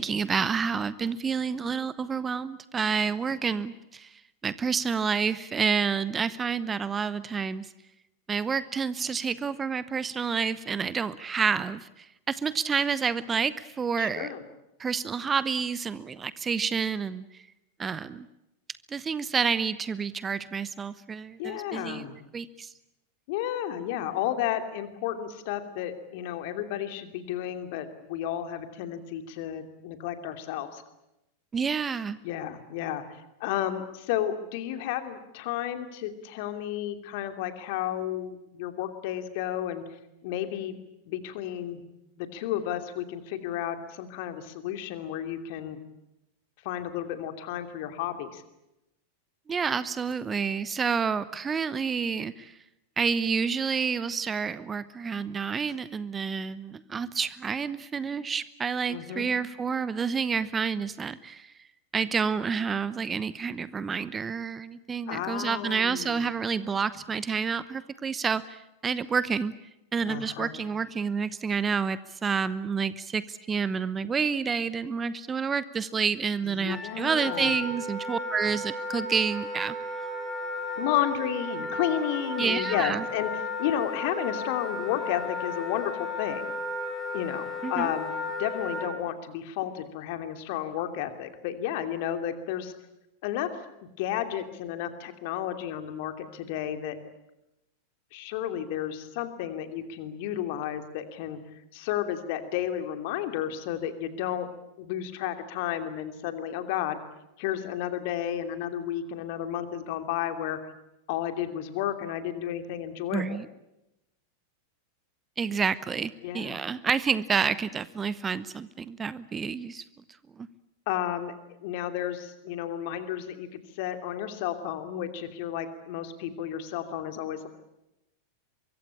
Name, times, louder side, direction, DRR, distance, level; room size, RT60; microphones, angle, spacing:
voice 1, 0.0-4.1 4.4-7.7 8.3-14.3 14.8-17.2 17.8-18.3 18.9-22.1 22.3-22.7 31.5-32.2 49.5-52.5 53.0-61.5 61.9-69.5 69.9-79.8 82.4-83.0 87.6-87.9 113.1-113.4 115.4-119.8 120.4-120.5, right 6 dB, 20° right, 17 dB, 0.9 m, -29 dB
voice 2, 14.0-14.4 21.4-22.2 23.3-30.8 32.2-39.8 40.2-40.8 41.0-41.8 42.2-45.8 46.6-48.4 58.9-59.3 65.1-66.3 70.1-70.5 76.4-77.5 80.8-83.3 83.6-86.5 87.1-88.1 88.4-92.7 93.2-93.5 93.8-97.0 98.1-101.4 101.7-104.5 104.8-107.0 107.4-110.6 111.1-113.4 116.2-116.6 120.9-121.3 121.6-127.5, left 11 dB, 50° left, 8 dB, 2.8 m, -32 dB
Wind instrument woodwind instrument, 76.7-88.9, left 2 dB, ahead, 7.6 m, -34 dB
24.0 x 23.5 x 8.8 m, 0.87 s
figure-of-eight pair, 90°, 0 cm